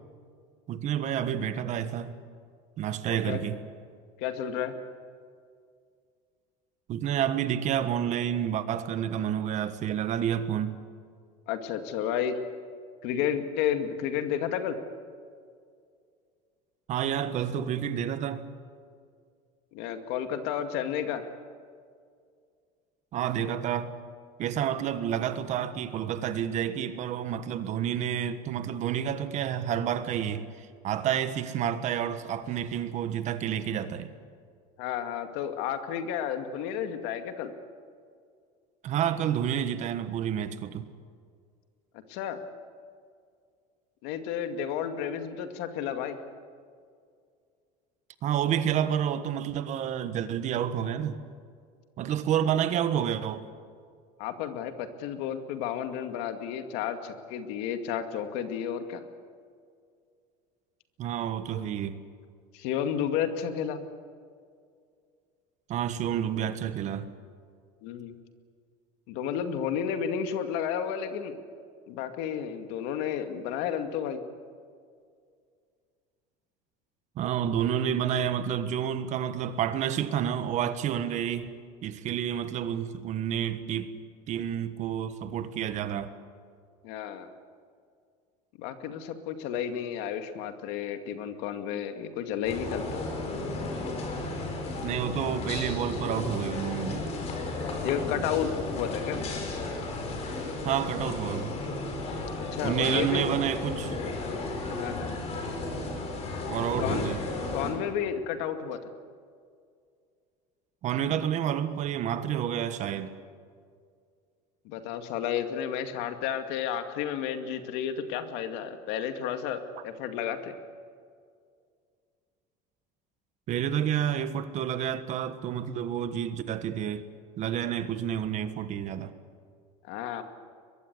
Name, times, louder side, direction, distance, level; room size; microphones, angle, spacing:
voice 1, 0.7-2.2 2.8-3.6 6.9-10.8 16.9-18.5 23.1-23.9 24.4-30.4 30.8-34.1 38.8-40.8 48.2-51.2 52.0-53.4 61.0-62.0 65.7-67.1 77.2-81.5 81.8-83.9 84.3-86.1 94.8-97.0 100.6-101.6 102.6-104.0 106.5-107.2 110.8-113.1 123.5-127.0 127.4-129.1, right 9 dB, 45° right, 1.4 m, -29 dB
voice 2, 3.1-3.5 4.2-4.7 11.5-12.4 13.0-14.8 19.7-21.2 34.8-37.5 42.1-42.4 44.0-46.2 54.2-59.0 62.5-63.8 67.8-68.2 69.1-71.4 71.9-74.2 86.8-87.3 88.6-93.0 97.8-99.2 102.3-103.3 104.8-105.1 106.8-107.1 107.5-108.8 114.7-120.5 129.9-130.2, left 9 dB, 70° left, 2.3 m, -32 dB
sound 1, 92.4-107.7, left 2 dB, 35° left, 5.1 m, -34 dB
23.5 x 22.0 x 8.2 m
cardioid pair, 155°, 18 cm